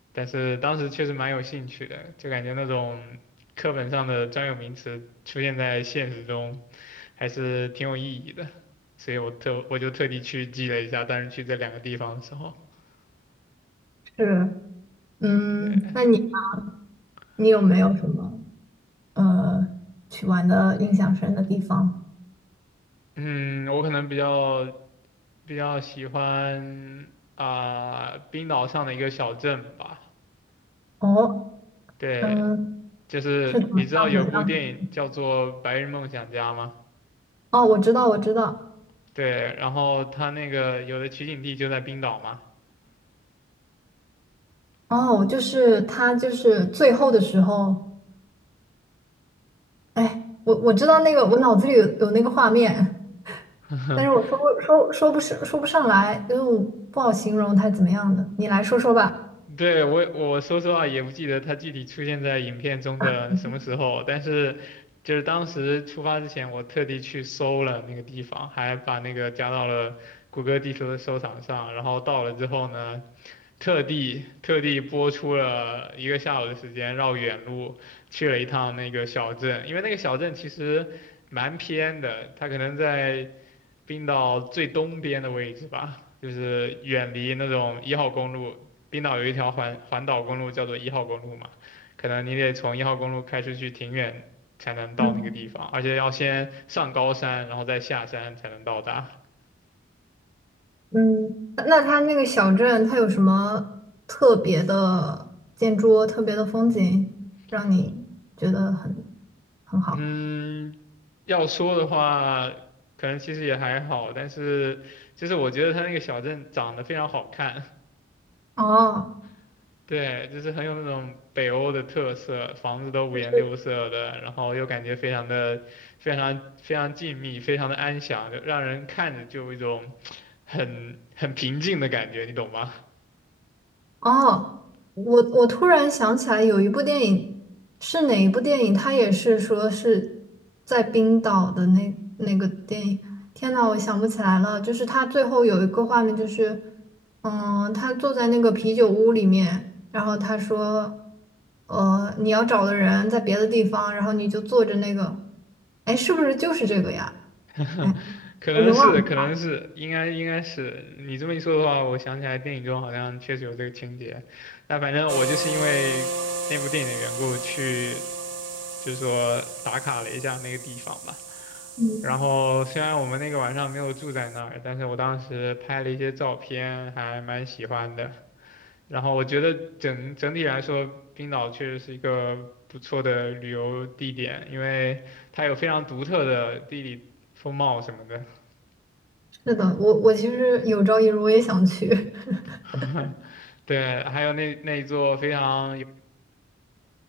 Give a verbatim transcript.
但是当时确实蛮有兴趣的，就感觉那种课本上的专有名词出现在现实中还是挺有意义的，所以我特我就特地去记了一下，当时去这两个地方的时候。是，嗯，那对。你呢？你有没有什么呃去玩的印象深的地方？嗯，我可能比较比较喜欢啊、冰岛上的一个小镇吧。哦，对，嗯，就是是怎么你知道有样的？部电让影叫做《白日梦想家》吗？哦，我知道，我知道。对，然后它那个有的取景地就在冰岛嘛。哦，就是他，就是最后的时候，哎，我我知道那个，我脑子里有有那个画面，但是我说不说说不上说不上来，因为我不好形容它怎么样的。你来说说吧。对，我我说实话也不记得它具体出现在影片中的什么时候，但是就是当时出发之前，我特地去搜了那个地方，还把那个加到了谷歌地图的收藏上，然后到了之后呢，特地特地拨出了一个下午的时间绕远路去了一趟那个小镇，因为那个小镇其实蛮偏的，它可能在冰岛最东边的位置吧，就是远离那种一号公路。冰岛有一条环环岛公路叫做一号公路嘛，可能你得从一号公路开出去挺远才能到那个地嗯，方，而且要先上高山，然后再下山才能到达。嗯，那它那个小镇，它有什么特别的建筑、特别的风景，让你觉得很很好？嗯，要说的话，可能其实也还好，但是就是我觉得它那个小镇长得非常好看。哦，对，就是很有那种北欧的特色，房子都五颜六色的，然后又感觉非常的、非常、非常静谧，非常的安详，就让人看着就有一种很很平静的感觉，你懂吗？哦，我我突然想起来有一部电影，是哪一部电影？它也是说是在冰岛的那那个电影。天呐，我想不起来了。就是他最后有一个画面，就是嗯，他坐在那个啤酒屋里面，然后他说，呃，你要找的人在别的地方，然后你就坐着那个，哎，是不是就是这个呀？哎，可我能是，可能都忘了。是，应该应该是。你这么一说的话，我想起来电影中好像确实有这个情节。那反正我就是因为那部电影的缘故去，就是说打卡了一下那个地方吧。然嗯，后虽然我们那个晚上没有住在那儿，但是我当时拍了一些照片，还蛮喜欢的。然后我觉得整整体来说，冰岛确实是一个不错的旅游地点，因为它有非常独特的地理风貌什么的。是的，我我其实有朝一日我也想去。对，还有那那一座非常有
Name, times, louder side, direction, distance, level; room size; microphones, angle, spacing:
voice 1, 0.1-3.2 3.6-8.5 9.0-12.5 15.7-15.9 23.2-24.7 25.4-27.1 27.4-30.0 32.0-32.3 33.1-36.7 39.2-42.4 53.6-54.4 59.5-83.3 83.9-88.6 88.9-94.2 94.6-99.1 109.9-110.7 111.3-112.5 113.0-117.7 119.9-132.8 157.5-166.1 166.5-168.0 168.8-171.7 172.0-182.5 182.8-187.0 187.4-188.4 192.6-195.8, left 3 dB, 45° left, 0.8 m, -27 dB
voice 2, 14.2-14.5 15.2-16.6 17.4-18.4 19.2-19.7 20.1-22.0 31.0-31.3 32.2-32.6 33.5-34.5 37.5-38.5 44.9-47.8 50.0-50.2 50.5-52.9 53.3-53.4 54.0-56.7 57.0-59.1 63.0-63.5 95.0-95.2 100.9-103.6 104.1-105.2 105.6-107.1 107.5-108.0 108.4-109.0 109.7-110.0 118.6-119.1 123.3-123.4 134.0-134.4 135.0-137.2 137.8-140.1 140.7-143.0 143.4-146.6 147.2-149.6 149.9-150.9 151.7-155.2 155.9-157.1 157.8-158.0 158.6-159.0 171.8-172.0 189.5-192.6, equal, 20° right, 1.2 m, -20 dB
sound 1, 165.1-174.4, right 3 dB, 85° right, 1.1 m, -32 dB
27.0 x 25.5 x 4.4 m
head